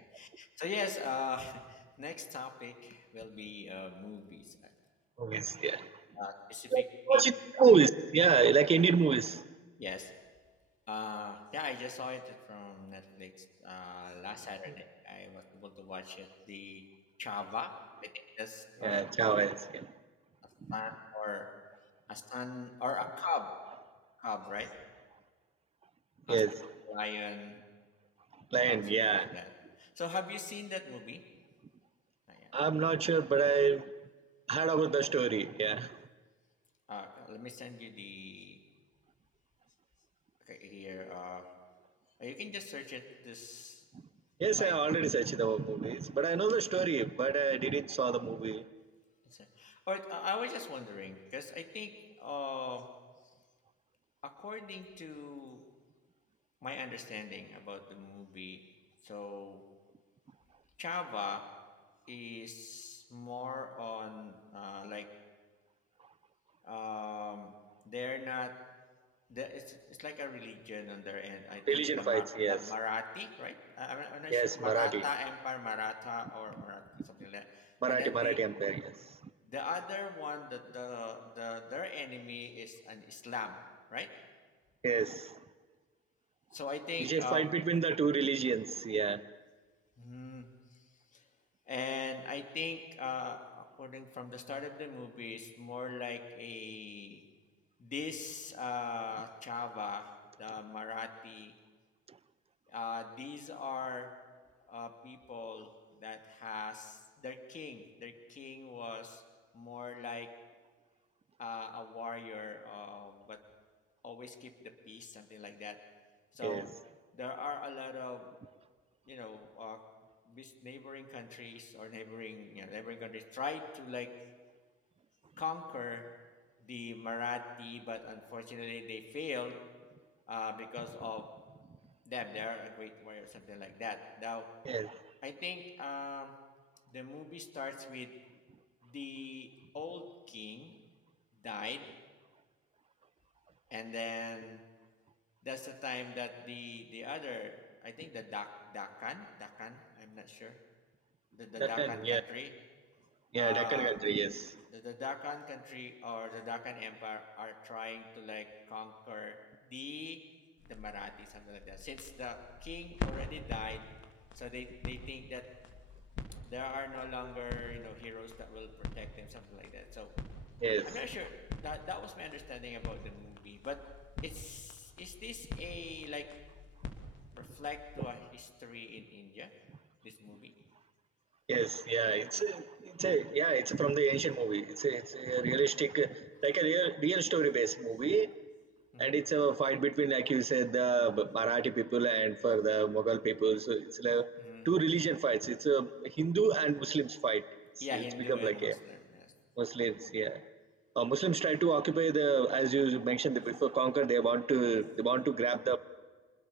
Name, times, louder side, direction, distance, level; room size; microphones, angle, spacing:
voice 1, 0.1-4.6 6.1-6.8 7.1-7.2 7.6-7.7 9.8-10.1 10.9-16.8 17.2-17.7 18.0-19.0 20.7-21.5 22.1-23.5 24.2-24.7 26.3-26.4 26.8-27.6 28.6-29.5 29.8-31.2 32.3-32.5 36.9-38.6 40.5-41.5 42.2-43.8 44.6-45.0 45.2-45.4 49.3-51.9 52.2-52.8 54.4-55.6 56.6-58.6 59.0-59.6 60.8-61.5 62.1-65.1 66.6-67.5 67.8-68.5 69.3-78.4 79.5-83.6 83.9-84.1 86.5-87.5 90.0-90.5 91.1-91.2 91.7-97.2 97.8-100.1 100.4-101.5 102.7-104.1 104.7-105.7 106.0-109.2 109.5-110.3 111.4-113.4 114.0-115.8 116.3-116.7 117.1-118.2 119.1-119.8 120.3-124.1 125.4-126.1 126.6-129.6 130.3-131.3 132.1-134.5 135.2-136.3 136.9-138.1 138.8-139.5 139.7-140.7 141.4-141.8 143.7-144.6 145.4-150.6 151.3-152.5 153.4-154.0 154.7-159.4 159.7-160.2 160.6-163.8 164.4-165.4 166.5-170.1 170.8-171.3 171.5-173.8 174.2-176.3 177.4-179.5 180.0-180.5 186.4-186.5 188.9-189.2 194.4-194.7 197.8-199.3, left 5 dB, 35° left, 2.9 m, -42 dB
voice 2, 5.2-5.9 6.7-9.4 18.8-19.9 26.3-26.5 28.5-29.3 32.5-33.9 34.5-36.0 44.4-48.6 71.7-72.6 74.3-75.0 77.8-78.9 84.8-85.3 87.0-89.2 116.4-116.7 134.7-135.0 151.6-152.2 153.3-154.5 170.6-171.0 181.5-188.3 189.0-194.3 194.6-197.4 197.9-198.0 198.3-198.7 199.6-200.4 201.0-205.8, right 5 dB, 30° right, 1.0 m, -29 dB
sound 1, 160.6-178.1, left 4 dB, 60° left, 3.2 m, -46 dB
29.0 x 21.0 x 7.0 m
cardioid pair, 115°, 21 cm